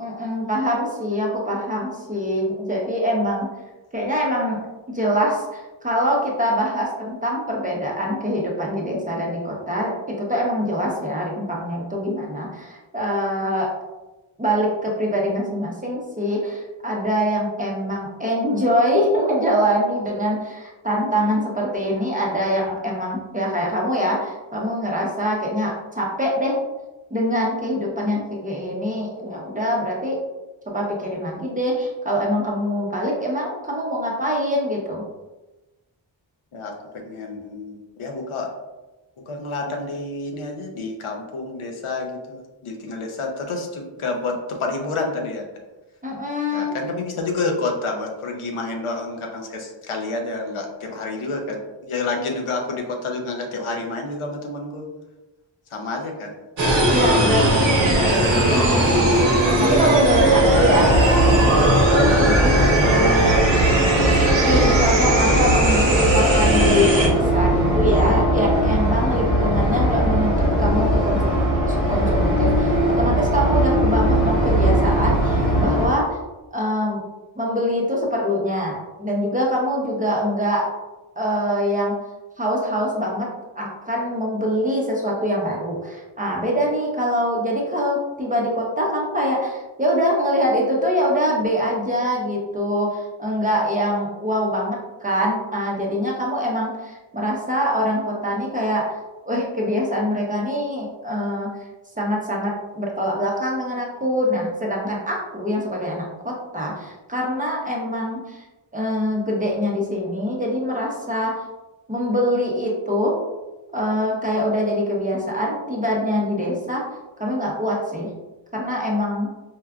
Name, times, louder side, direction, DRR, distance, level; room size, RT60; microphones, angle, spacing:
voice 1, 0.0-3.5 3.9-4.6 4.9-13.7 14.4-26.6 27.1-30.2 30.7-35.0 46.0-46.8 56.9-59.1 59.6-60.9 61.4-62.5 62.8-63.3 64.4-71.3 71.7-76.2 76.5-77.0 77.4-80.7 81.2-82.0 82.4-83.3 83.6-98.9 99.2-101.5 102.0-108.4 108.7-111.3 111.9-113.1 113.7-116.8 117.2-118.1 118.5-119.3, equal, 15° right, -3 dB, 0.6 m, -24 dB
voice 2, 36.5-38.5 39.3-45.5 46.5-54.9 55.7-56.3, left 3 dB, 85° left, 2 dB, 0.7 m, -29 dB
sound 1, 56.6-67.1, right 1 dB, 65° right, 0.8 m, -19 dB
sound 2, 60.1-75.9, right 1 dB, 55° left, 1.1 m, -20 dB
4.6 x 2.3 x 2.3 m, 1.1 s
wide cardioid pair, 125°, 48 cm